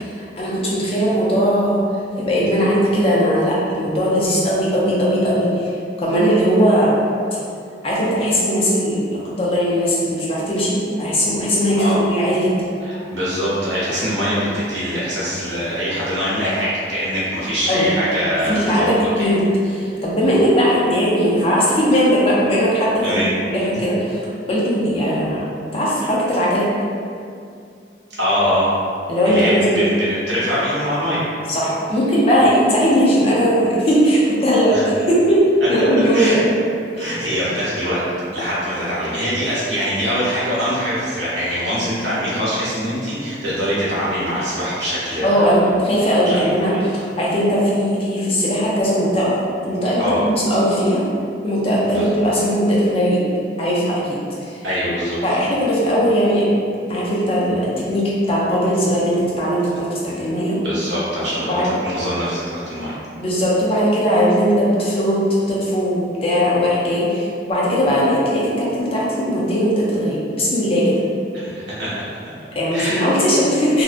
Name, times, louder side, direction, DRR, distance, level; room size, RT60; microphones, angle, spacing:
voice 1, 0.2-1.8 2.2-5.7 6.0-6.9 7.8-9.0 9.2-12.5 17.7-17.9 18.3-25.4 25.7-26.7 29.1-29.8 31.5-35.4 35.7-36.4 37.0-37.1 45.2-49.3 49.6-51.0 51.4-53.2 53.6-54.6 55.2-56.5 56.9-60.6 61.4-61.7 63.2-65.2 65.5-70.9 72.5-73.8, equal, 35° left, -6 dB, 0.5 m, -18 dB
voice 2, 12.8-19.3 23.0-23.3 28.2-28.7 29.2-31.2 32.3-32.4 34.7-34.8 36.1-36.4 37.0-38.0 38.3-45.7 46.2-46.8 50.0-50.2 51.9-52.2 54.6-55.2 60.0-60.3 60.6-62.9 71.4-72.3 72.7-73.0, equal, 80° right, -9 dB, 0.9 m, -23 dB
2.6 x 2.1 x 2.4 m, 2.4 s
head